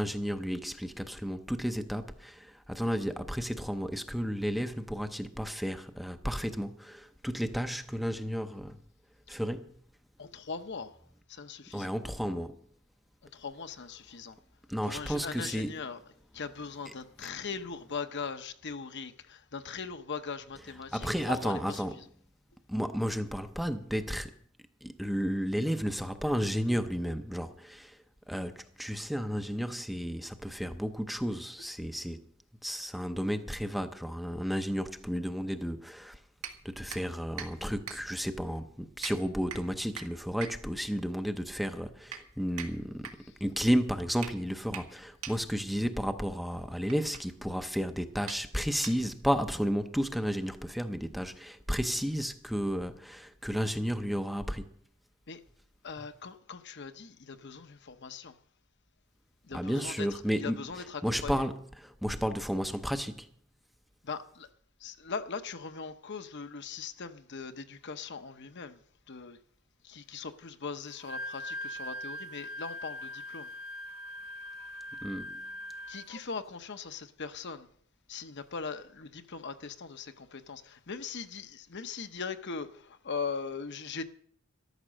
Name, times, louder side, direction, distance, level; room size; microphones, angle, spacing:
voice 1, 0.0-8.8 9.3-9.7 11.7-12.6 14.7-15.8 20.9-22.0 22.7-24.3 24.8-32.2 32.6-36.2 36.6-43.2 43.4-54.7 59.5-63.3 75.0-75.4, equal, ahead, 0.6 m, -32 dB
voice 2, 10.2-10.9 11.3-11.9 13.3-14.4 14.8-22.1 43.2-43.3 55.3-55.4 55.8-58.3 59.5-61.5 64.0-64.5 64.8-68.8 69.1-69.4 69.8-73.5 75.9-77.7 78.1-84.1, left 5 dB, 50° left, 0.9 m, -40 dB
sound 1, 36.4-49.4, right 7 dB, 80° right, 1.9 m, -46 dB
Wind instrument woodwind instrument, 70.9-76.2, equal, 65° right, 1.3 m, -41 dB
13.5 x 12.0 x 6.3 m
head